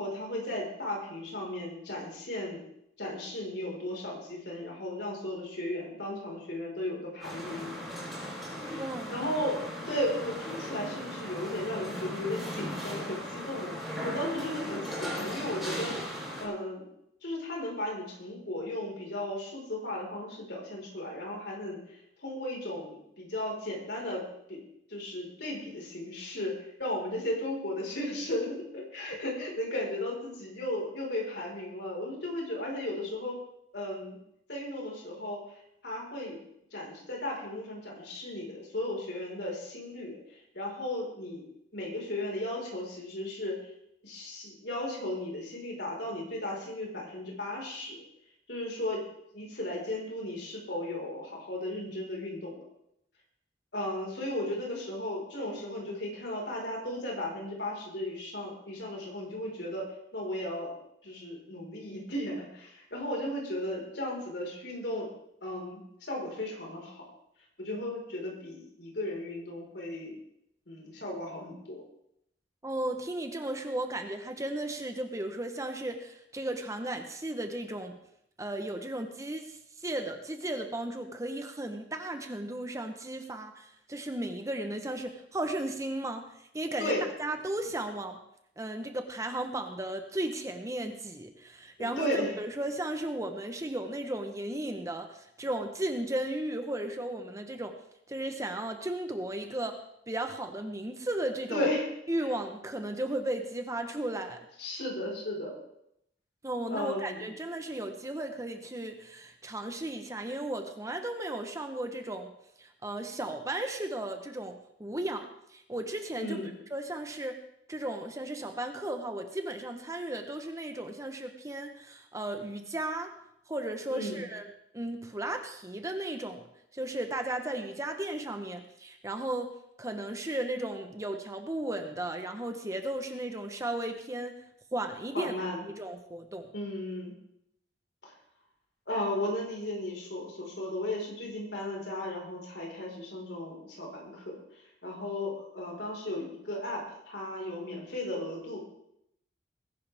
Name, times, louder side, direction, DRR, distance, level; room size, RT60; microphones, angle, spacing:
voice 1, 0.0-2.6 3.0-7.7 8.6-16.9 17.2-24.2 24.5-24.6 24.9-33.4 33.7-34.2 34.5-36.4 36.7-43.6 44.0-48.0 48.5-49.1 49.3-52.6 53.7-59.9 60.1-65.1 65.4-67.0 67.6-70.2 70.7-71.8 86.8-87.0 91.8-92.3 101.5-101.9 104.6-105.6 106.7-107.2 116.2-116.5 123.9-124.2 135.1-135.6 136.5-137.1 138.0-138.1 138.9-144.4 144.8-148.6, left 1 dB, 70° left, -2 dB, 4.7 m, -35 dB
sound 1, 7.2-16.5, equal, ahead, 6.2 m, -38 dB
voice 2, 8.8-9.2 72.6-78.0 78.4-86.9 87.2-88.2 88.6-97.8 98.1-99.8 100.1-101.7 102.1-104.5 106.4-112.3 112.6-116.4 116.7-117.4 117.7-123.1 123.5-124.4 124.7-126.5 126.7-129.5 129.8-134.4 134.7-135.3 135.7-136.5, right 1 dB, 15° right, 6 dB, 1.0 m, -35 dB
20.5 x 11.0 x 3.5 m, 0.75 s
head